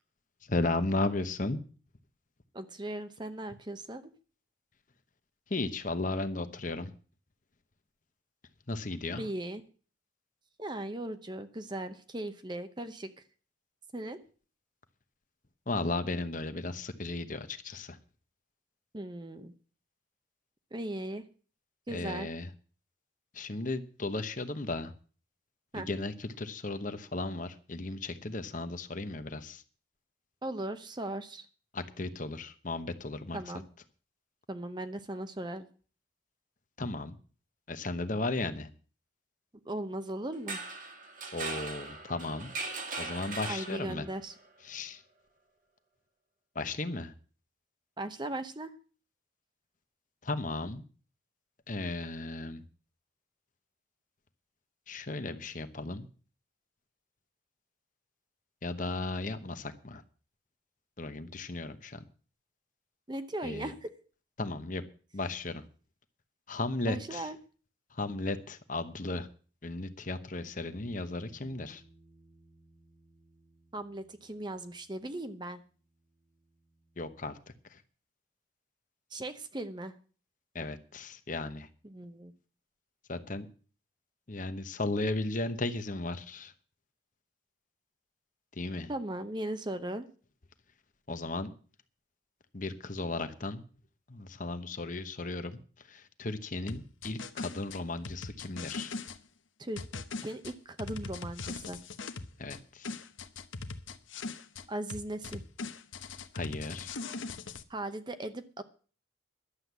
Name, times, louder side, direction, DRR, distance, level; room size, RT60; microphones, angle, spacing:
voice 1, 0.5-1.6 5.5-6.9 8.7-9.2 15.7-18.0 21.9-22.5 23.3-24.9 25.7-29.6 31.7-33.4 36.8-37.2 37.7-38.7 41.3-42.5 43.0-44.1 44.6-45.0 46.5-47.1 50.2-50.8 51.7-52.6 54.9-56.1 58.6-60.0 61.0-62.0 63.4-63.7 64.4-64.8 65.1-65.6 66.5-67.3 67.9-69.3 69.6-71.8 77.0-77.4 77.7-77.8 80.5-81.7 83.1-83.5 84.3-86.5 88.5-88.9 91.1-91.5 92.5-93.6 94.1-95.6 95.9-99.0 102.4-103.0 106.3-106.9, left 2 dB, 40° left, 10 dB, 1.0 m, -35 dB
voice 2, 2.5-4.1 9.2-9.6 10.6-13.2 13.9-14.2 18.9-19.5 20.7-21.2 21.9-22.3 25.7-25.9 30.4-31.5 33.3-33.6 34.5-35.7 39.6-40.6 43.5-44.3 48.0-48.7 63.1-63.9 66.9-67.4 73.7-75.6 79.1-79.9 81.8-82.3 88.9-90.1 99.6-99.8 100.2-101.8 104.7-105.4 107.7-108.6, right 1 dB, 20° right, 10 dB, 0.8 m, -38 dB
sound 1, 40.3-44.2, right 3 dB, 40° right, 1.9 m, -39 dB
Bass guitar, 70.8-77.1, right 2 dB, 80° right, 4.0 m, -62 dB
sound 2, 96.7-99.2 99.8-102.6 102.8-104.6 104.9-107.6, left 4 dB, 80° left, 1.0 m, -40 dB
11.5 x 7.9 x 8.0 m, 0.39 s
head